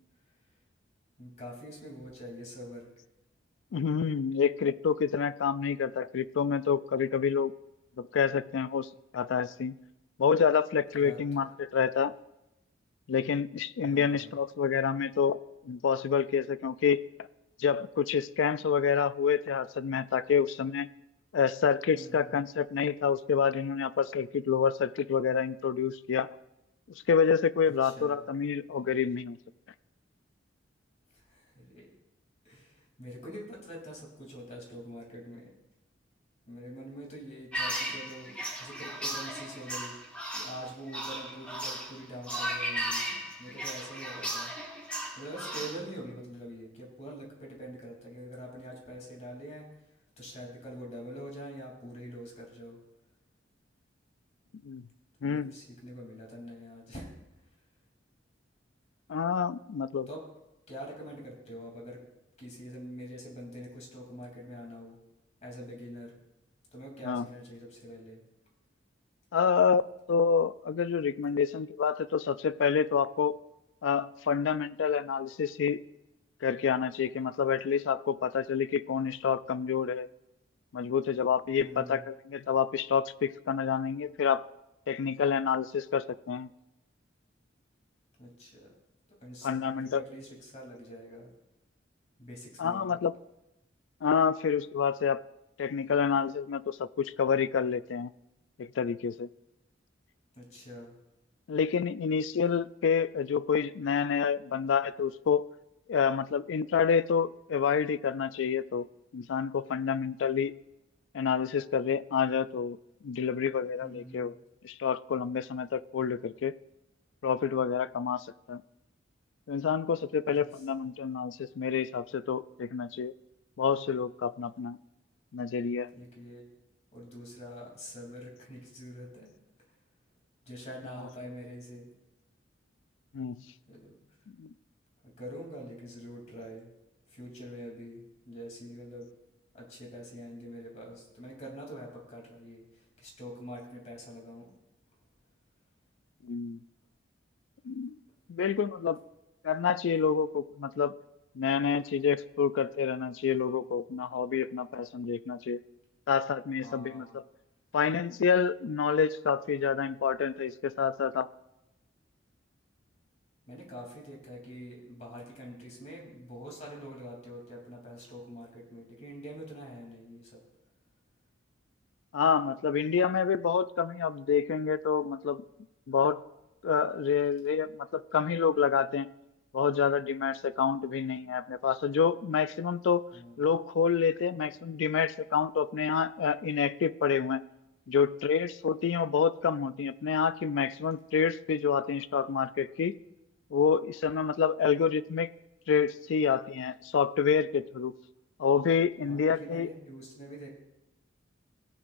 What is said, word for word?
काफी इसमें वो चाहिए सबर। हम्म एक क्रिप्टो की तरह काम नहीं करता। क्रिप्टो में तो कभी कभी लोग मतलब कह सकते हैं हो जाता है सीन, बहुत ज्यादा फ्लक्चुएटिंग हाँ मार्केट रहता है। लेकिन इंडियन हाँ स्टॉक्स वगैरह में तो इम्पॉसिबल केस है, क्योंकि जब कुछ स्कैम्स वगैरह हुए थे हर्षद मेहता के, उस समय सर्किट्स का कंसेप्ट नहीं था। उसके बाद इन्होंने अपर सर्किट लोअर सर्किट वगैरह इंट्रोड्यूस किया। उसके वजह से कोई अच्छा। रातों रात अमीर और गरीब नहीं हो सकता। अरे, मेरे को नहीं पता था सब कुछ होता है स्टॉक मार्केट में। मेरे मन में तो यही था कि चलो जैसे क्रिप्टो करेंसीज हो गई, आज वो ऊपर है पूरी की तरह पूरी डाउन चली जाएंगी। मेरे को तो ऐसे ही होता था। मतलब स्टेबल नहीं होगी, मतलब ये कि पूरा लक पे डिपेंड करता है कि अगर आपने आज पैसे डाले हैं तो शायद कल वो डबल हो जाए या आप पूरे ही लॉस कर जाओ। तो ये हम्म। भी सीखने को मिला था नया आज। हाँ तो मतलब आप क्या रिकमेंड करते हो आप, अगर किसी से मेरे जैसे बंदे ने कुछ स्टॉक मार्केट में आना हो एज अ बिगिनर, तो मैं क्या हाँ, सीखना चाहिए सबसे पहले? आ, तो अगर जो रिकमेंडेशन की बात है तो सबसे पहले तो आपको फंडामेंटल एनालिसिस ही करके आना चाहिए, कि मतलब एटलीस्ट आपको पता चले कि कौन स्टॉक कमजोर है मजबूत है। जब आप ये पता हम्म। करेंगे तब आप स्टॉक्स पिक्स करना जानेंगे, फिर आप टेक्निकल एनालिसिस कर सकते हैं। अच्छा, तो इन सीखने में फंडामेंटल, एटलीस्ट एक साल लग जाएगा बेसिक्स में हाँ ही। मतलब, हाँ फिर उसके बाद से आप टेक्निकल एनालिसिस में तो सब कुछ कवर ही कर लेते हैं एक तरीके से। अच्छा। लेकिन इनिशियल पे जो कोई नया नया बंदा है तो उसको अ, मतलब इंट्राडे तो अवॉइड ही करना चाहिए। तो इंसान को फंडामेंटली एनालिसिस कर रहे आ जाए तो डिलीवरी वगैरह लेके स्टॉक को लंबे समय तक होल्ड करके प्रॉफिट वगैरह कमा सकता है। तो इंसान को सबसे पहले फंडामेंटल एनालिसिस मेरे हिसाब से तो देखना चाहिए। बहुत से लोग का अपना अपना नजरिया है। एक ये, और दूसरा सब्र रखने की ज़रूरत है, जो शायद ना हो हाँ। पाए मेरे से। हम्म। करूँगा लेकिन ज़रूर ट्राई फ्यूचर में। अभी जैसे ही मतलब अच्छे पैसे आएंगे मेरे पास तो मैंने करना तो है पक्का ट्राई कि स्टॉक मार्केट में पैसा लगाऊं। हम्म। बिल्कुल मतलब करना चाहिए लोगों को, मतलब नया नया चीजें एक्सप्लोर करते रहना चाहिए लोगों को। अपना हॉबी अपना पैशन देखना चाहिए, साथ साथ में ये सब भी हाँ। मतलब फाइनेंशियल नॉलेज काफी ज्यादा इंपॉर्टेंट है। इसके साथ साथ आप, मैंने काफ़ी देखा है कि बाहर की कंट्रीज़ में बहुत सारे लोग लगाते होते हैं अपना पैसा स्टॉक मार्केट में, लेकिन इंडिया में उतना है नहीं ये सब। हाँ मतलब इंडिया में भी बहुत कम ही आप देखेंगे तो मतलब बहुत अ, रे, रे, मतलब कम ही लोग लगाते हैं। बहुत ज्यादा डीमैट्स अकाउंट भी नहीं है अपने पास। तो जो मैक्सिमम तो हाँ। लोग खोल लेते हैं, मैक्सिमम डीमैट्स अकाउंट तो अपने यहाँ इनएक्टिव पड़े हुए हैं। जो ट्रेड्स होती हैं वो बहुत कम होती हैं अपने यहाँ की। मैक्सिमम ट्रेड्स भी जो आती हैं स्टॉक मार्केट की, वो इस समय मतलब एल्गोरिथमिक ट्रेड्स ही आती हैं सॉफ्टवेयर के थ्रू, और वो भी हाँ इंडिया लेकिन की। मैंने न्यूज़ में भी देख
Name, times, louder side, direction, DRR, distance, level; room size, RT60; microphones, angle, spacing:
voice 1, 1.2-2.9 11.0-11.4 13.8-14.3 21.9-22.4 27.8-28.2 31.1-31.9 32.4-35.5 36.5-40.0 40.3-43.0 43.4-44.5 45.2-49.7 50.2-52.8 55.2-57.1 60.1-60.3 60.7-62.0 62.4-65.0 65.4-66.2 66.7-68.2 81.6-82.0 88.2-88.7 89.2-91.3 92.2-92.9 100.3-101.0 113.8-114.4 120.3-120.5 125.9-126.4 126.9-129.3 130.4-131.9 133.7-134.0 135.0-136.7 137.1-139.1 139.5-144.5 156.6-157.2 163.5-170.4 183.1-183.4 199.1-200.5, equal, 40° left, -1 dB, 3.2 m, -45 dB
voice 2, 3.7-7.5 8.0-8.9 9.1-9.7 10.2-12.1 13.1-15.4 15.6-17.1 17.6-20.9 21.3-26.3 27.1-29.4 54.6-54.8 55.2-55.5 59.1-60.1 67.1-67.3 69.3-69.8 70.1-73.4 73.8-75.8 76.4-80.1 80.7-84.5 84.9-86.5 89.4-90.0 92.6-93.2 94.0-95.2 95.6-98.1 98.6-99.3 101.5-105.5 105.9-108.9 109.1-110.5 111.1-112.8 113.0-114.3 114.6-116.5 117.2-118.6 119.5-123.1 123.6-124.8 125.3-125.9 133.1-133.4 134.4-134.5 146.2-146.6 147.6-148.0 148.3-149.0 149.4-150.9 151.4-155.6 156.1-157.2 157.7-161.3 172.1-175.4 175.9-176.2 176.6-179.1 179.5-183.0 183.4-187.4 187.9-192.9 193.5-195.3 195.7-197.9 198.4-199.7, left 6 dB, 85° left, 18 dB, 0.4 m, -28 dB
sound 1, 37.5-45.8, equal, 5° left, 1.9 m, -36 dB
16.5 x 9.8 x 2.6 m, 0.93 s
head